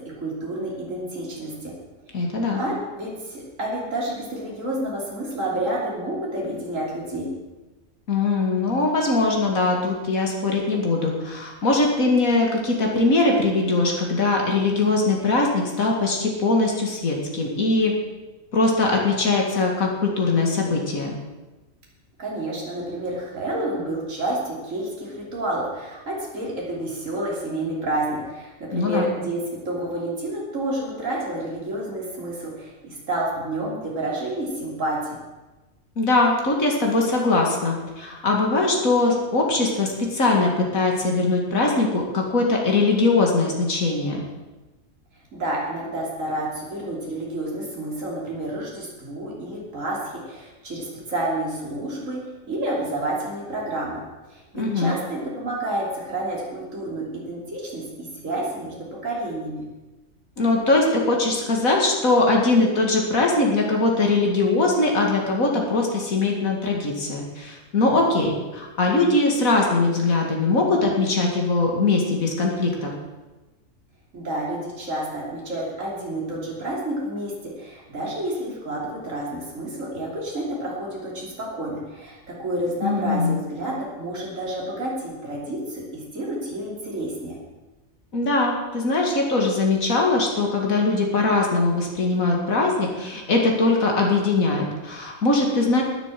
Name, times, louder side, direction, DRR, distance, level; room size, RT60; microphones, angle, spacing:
voice 1, 0.2-1.7 2.1-2.3 2.5-7.3 22.2-35.2 45.3-50.0 50.3-52.2 52.5-54.0 54.3-59.6 74.1-87.4, right 1 dB, 65° right, -4 dB, 3.5 m, -29 dB
voice 2, 2.1-2.6 8.1-17.9 18.5-21.1 28.7-29.1 36.0-44.2 54.5-54.9 60.4-72.9 82.8-83.4 88.1-95.8, left 3 dB, 85° left, 0 dB, 2.6 m, -21 dB
12.0 x 10.0 x 7.6 m, 1.1 s
omnidirectional pair, 1.4 m